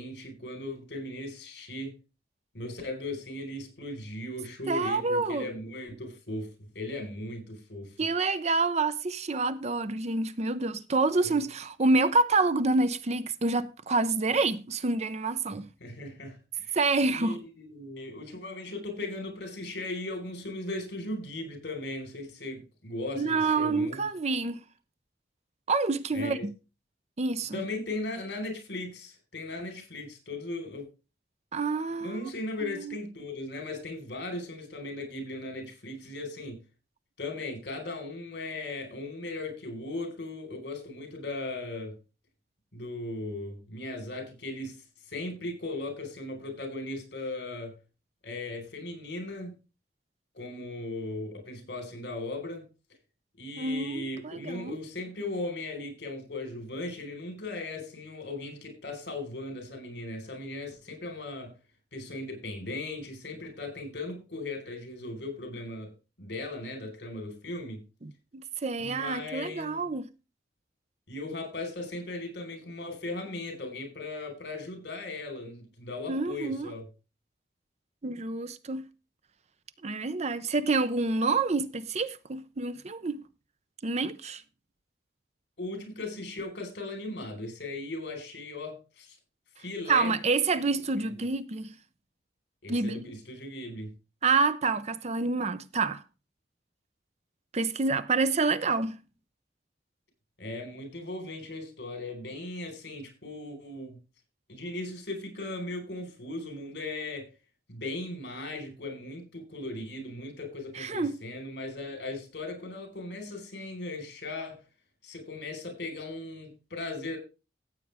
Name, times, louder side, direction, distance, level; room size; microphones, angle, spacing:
voice 1, 0.0-1.9 2.5-7.9 11.2-11.3 15.8-16.8 17.1-24.1 26.1-26.4 27.5-30.9 32.0-36.6 37.2-41.9 42.7-44.8 45.1-47.7 48.2-49.5 50.3-52.7 53.4-61.5 61.9-65.9 66.2-67.8 68.8-70.0 71.1-76.8 85.6-89.2 89.6-90.1 92.6-93.9 100.4-104.0 104.5-107.3 107.7-114.6 115.0-117.2, left 2 dB, 70° left, 4.5 m, -37 dB
voice 2, 4.7-5.5 8.0-15.7 16.7-17.4 23.2-24.6 25.7-26.5 27.2-27.6 31.5-32.2 32.6-33.0 53.6-54.8 68.0-70.1 76.1-76.7 78.0-78.9 79.8-83.2 83.8-84.4 89.9-91.7 92.7-93.1 94.2-96.0 97.5-99.0 110.7-111.2, right 3 dB, 40° right, 0.6 m, -28 dB
14.5 x 8.5 x 3.5 m
head